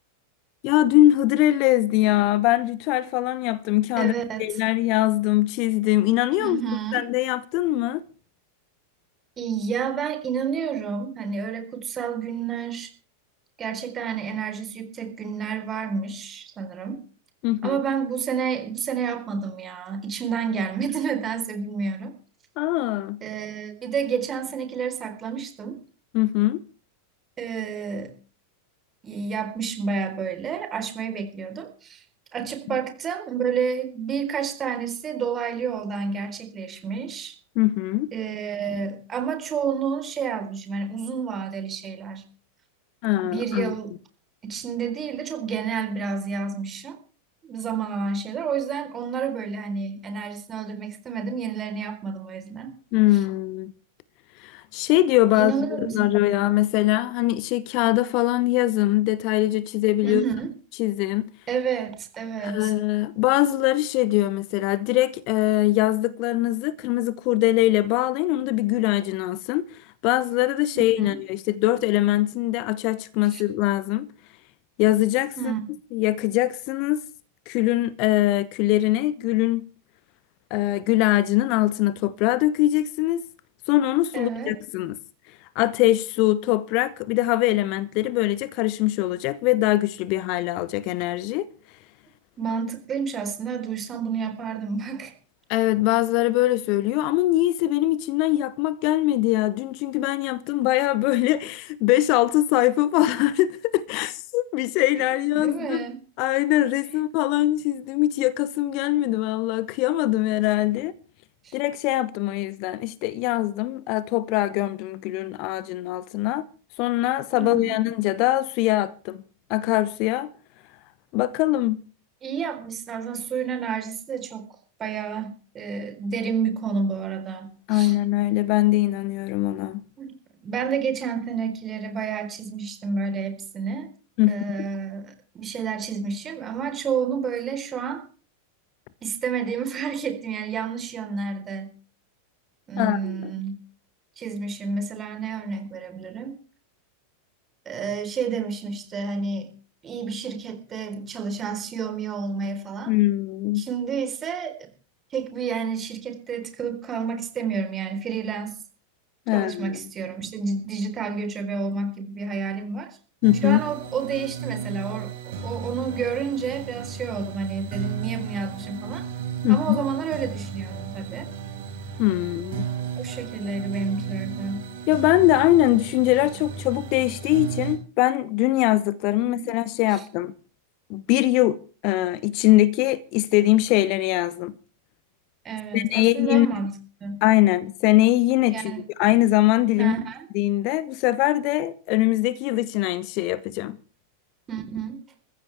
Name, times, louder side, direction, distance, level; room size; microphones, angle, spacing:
voice 1, 0.6-4.1 4.4-6.6 6.9-8.0 17.4-17.8 22.6-23.2 26.1-26.6 37.6-38.1 43.0-43.7 52.9-53.7 54.4-60.2 60.8-61.3 62.4-69.7 70.0-74.1 74.8-75.5 75.9-77.0 77.5-79.6 80.5-83.2 83.7-85.0 85.5-91.5 95.5-105.8 106.2-110.9 111.5-116.4 116.8-119.2 119.5-120.3 121.1-121.8 127.7-129.8 134.2-134.4 142.8-143.0 152.9-153.7 159.3-159.8 163.2-163.6 169.4-169.8 172.0-172.7 174.9-180.3 180.9-181.6 181.8-184.5 185.7-186.5 187.2-188.7 189.0-189.9 190.3-193.8, left 16 dB, 45° left, 1.0 m, -22 dB
voice 2, 4.0-4.5 6.4-7.0 9.4-12.9 13.6-17.0 17.6-22.1 23.2-25.8 27.4-28.2 29.0-32.0 32.3-37.3 38.1-42.3 43.2-43.9 44.4-47.0 47.4-52.7 55.3-56.3 60.0-60.5 61.5-62.7 70.9-71.2 73.3-73.4 75.4-75.6 84.1-84.5 92.4-95.1 105.2-106.0 111.4-111.6 117.4-117.7 122.2-124.5 124.8-128.0 130.0-130.2 130.4-133.9 134.3-138.1 139.0-141.8 142.7-143.6 144.2-146.4 147.7-149.5 149.8-152.9 153.6-154.7 155.1-158.6 159.3-163.0 163.4-169.1 169.5-171.3 173.0-174.7 179.2-179.5 185.4-187.2 188.5-188.8 189.8-190.3 194.5-195.0, right 6 dB, 25° right, 4.1 m, -30 dB
sound 1, 163.2-177.7, right 7 dB, 55° right, 6.3 m, -34 dB
23.0 x 15.5 x 3.5 m
figure-of-eight pair, 90°, 0 cm